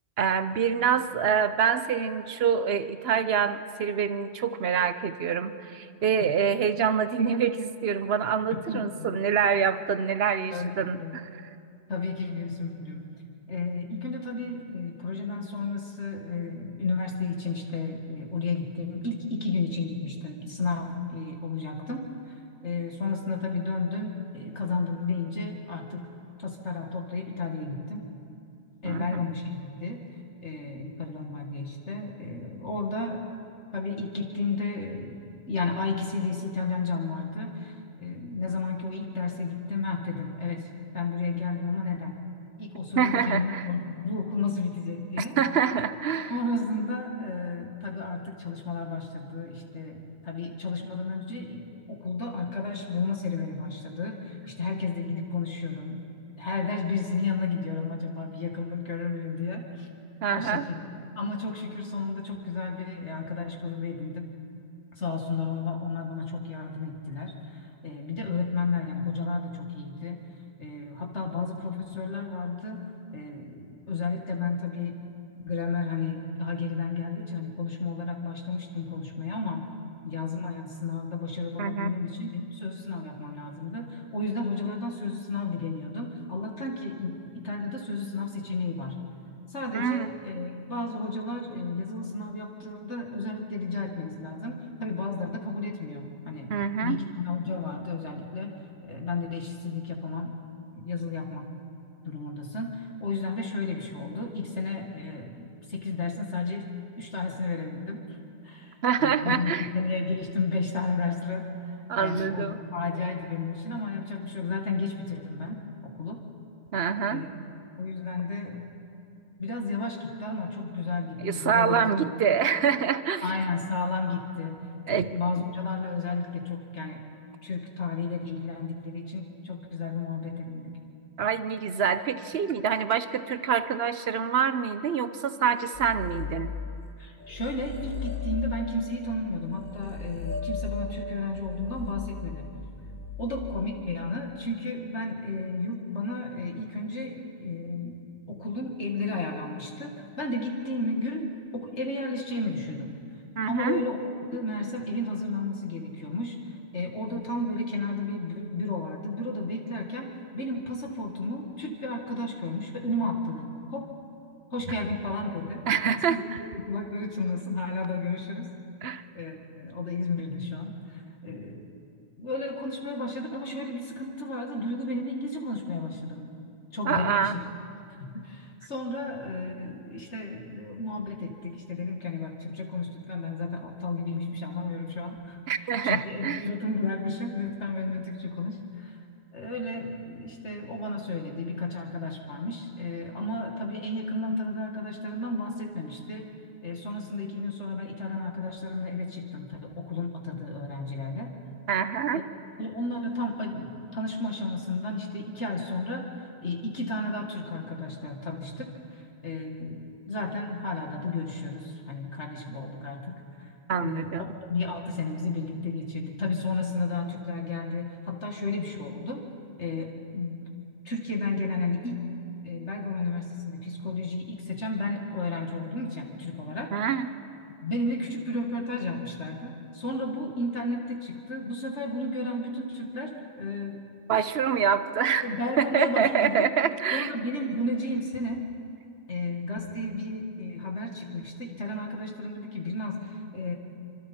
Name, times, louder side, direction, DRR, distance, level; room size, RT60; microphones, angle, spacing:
voice 1, 0.2-11.2 28.8-29.2 43.0-43.6 45.4-46.3 60.2-60.6 81.6-81.9 89.7-90.1 96.5-97.0 108.8-109.7 111.9-112.6 116.7-117.2 121.2-123.2 124.9-125.1 131.2-136.5 153.4-153.8 165.7-166.2 168.8-169.0 176.8-177.4 185.5-186.4 201.7-202.2 213.7-214.2 226.7-227.1 234.1-235.3 235.6-237.1, right 7 dB, 60° right, 12 dB, 1.0 m, -26 dB
voice 2, 8.5-9.2 10.5-11.2 11.9-13.1 13.5-22.1 22.6-26.1 26.4-28.1 28.8-30.0 30.4-33.2 33.7-35.2 35.5-40.7 40.9-42.1 42.6-45.4 46.3-56.0 56.4-59.9 60.3-60.8 61.2-64.4 64.9-70.3 70.6-72.8 73.1-75.1 75.4-79.7 80.0-89.0 89.5-96.5 96.8-98.6 98.9-100.4 100.7-101.5 102.1-106.7 107.0-108.0 108.4-116.2 117.1-117.3 117.8-118.7 119.4-122.0 123.2-127.0 127.4-130.8 137.0-142.5 143.2-148.0 148.3-152.9 153.5-154.0 154.3-156.4 156.7-163.9 164.5-165.6 165.9-168.5 169.1-171.7 172.2-176.3 176.7-177.4 178.0-185.4 185.8-189.0 189.3-196.3 196.6-201.3 202.1-202.2 202.6-213.5 213.8-219.2 219.6-220.5 220.9-222.2 222.4-226.7 227.6-233.1 233.4-233.8 235.2-236.5 236.9-238.4 239.1-243.6, left 3 dB, 70° left, 1 dB, 2.2 m, -32 dB
sound 1, 135.7-136.9 137.2-143.8, left 4 dB, 45° left, 1.8 m, -36 dB
27.5 x 25.0 x 4.3 m, 2.5 s
omnidirectional pair, 1.2 m